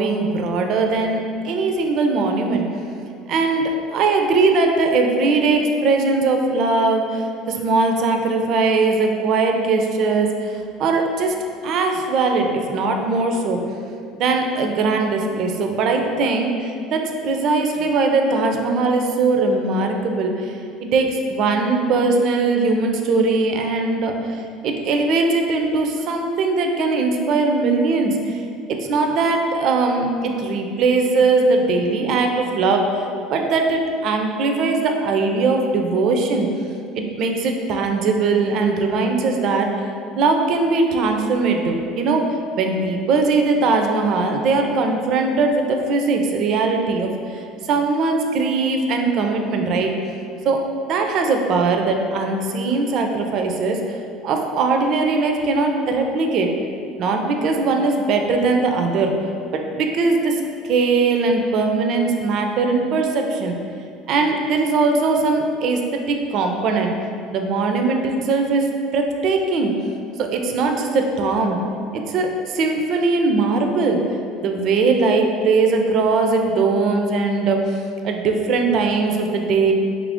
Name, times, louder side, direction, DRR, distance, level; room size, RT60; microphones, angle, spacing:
voice 1, 0.0-2.6 3.3-11.3 11.6-13.6 14.2-28.4 28.7-33.0 33.3-36.5 36.9-39.9 40.2-42.3 42.6-47.4 47.7-49.9 50.4-50.6 50.9-54.0 54.2-56.5 57.0-59.1 59.5-60.4 60.7-63.5 64.1-66.9 67.3-68.7 68.9-69.7 70.2-71.6 71.9-74.0 74.4-79.7, right 3 dB, 60° right, 3 dB, 0.3 m, -20 dB
3.0 x 2.5 x 3.4 m, 2.4 s
supercardioid pair, 90°, 0 cm